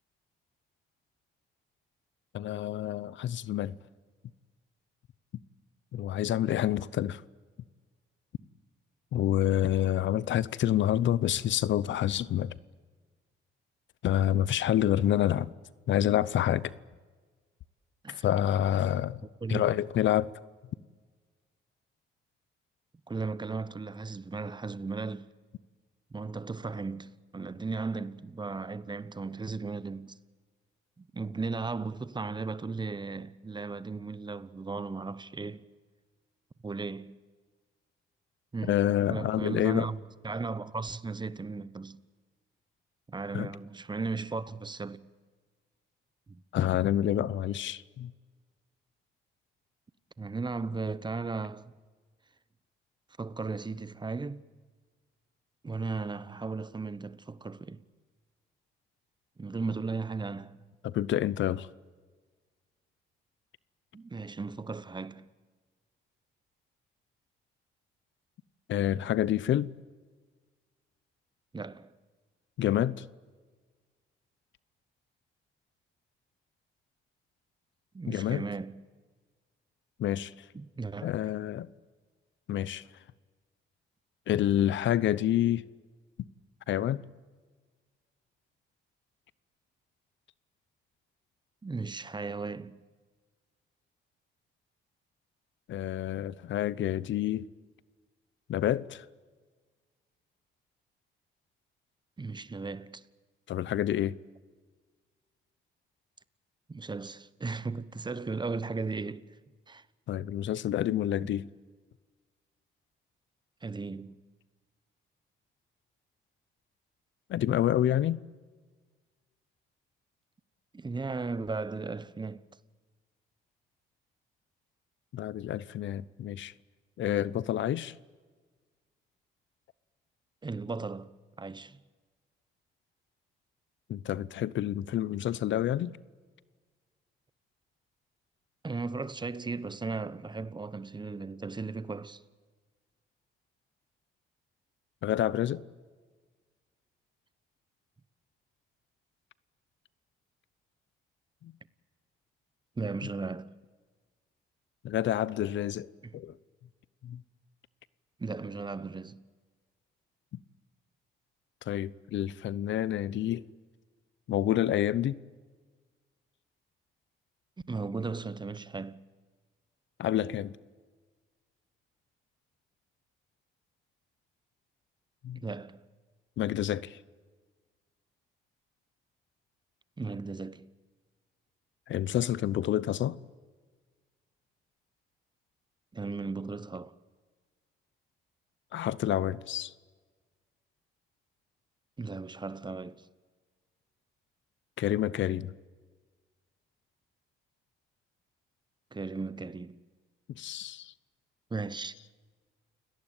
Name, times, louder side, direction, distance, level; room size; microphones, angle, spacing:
voice 1, 2.3-3.8 5.9-7.2 9.1-12.5 14.0-15.5 15.9-16.7 18.2-19.2 19.5-20.3 38.7-39.9 43.3-43.5 46.5-48.1 60.8-61.7 68.7-69.7 72.6-73.0 78.1-78.4 80.0-80.3 81.0-81.7 82.5-82.8 84.3-85.6 86.7-87.0 95.7-97.5 98.5-99.0 103.5-104.2 110.1-111.5 117.3-118.2 125.1-126.5 127.0-127.9 133.9-135.9 145.0-145.6 151.4-151.5 154.8-155.9 156.1-156.4 157.0-157.2 161.7-163.4 164.3-165.2 170.0-170.6 175.2-175.4 176.4-177.0 181.9-183.2 188.7-189.7 194.8-195.5 200.4-200.9, left 12 dB, 70° left, 0.8 m, -28 dB
voice 2, 19.4-19.7 23.1-25.3 26.1-30.2 31.0-35.7 36.6-37.2 38.5-38.8 39.1-42.0 43.1-45.1 46.3-46.4 50.2-51.7 53.2-54.4 55.6-57.8 59.4-60.6 63.9-65.3 71.5-71.9 77.9-78.8 80.5-81.2 91.6-92.8 102.2-103.0 106.7-109.4 109.7-109.9 111.2-111.4 113.6-114.2 120.7-122.4 130.4-131.1 131.4-131.8 138.6-142.2 152.8-153.5 156.0-156.2 158.2-159.2 167.7-169.0 175.4-175.8 180.0-180.7 185.9-187.0 192.0-193.1 198.9-199.8 201.5-201.9, right 4 dB, 20° right, 1.0 m, -36 dB
29.5 x 18.0 x 9.0 m
cardioid pair, 90°, 20 cm